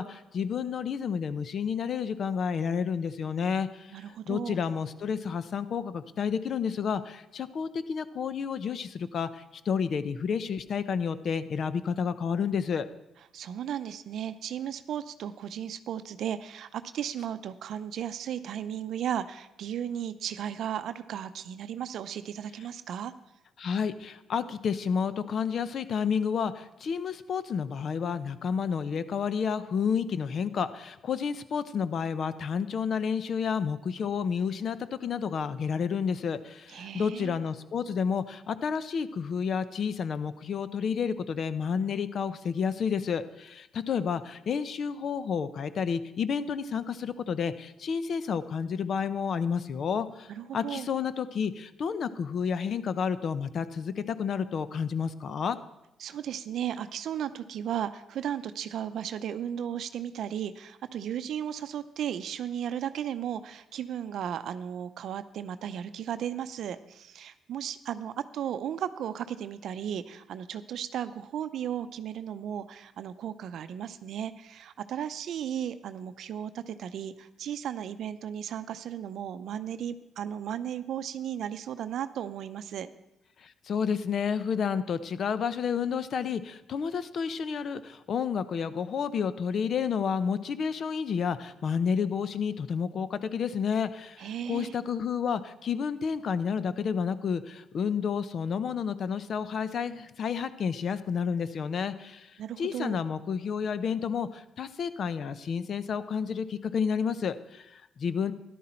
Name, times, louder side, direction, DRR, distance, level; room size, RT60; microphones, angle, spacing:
voice 1, 0.0-4.0 4.3-12.9 23.6-55.6 83.4-102.3 102.6-108.3, left 6 dB, 55° left, 13 dB, 0.7 m, -30 dB
voice 2, 3.9-4.6 13.3-23.1 36.7-37.4 50.3-50.9 56.0-82.9 94.2-94.8 102.4-103.0, right 9 dB, 70° right, 11 dB, 0.6 m, -35 dB
13.5 x 11.0 x 4.4 m, 0.88 s
cardioid pair, 90°, 0 cm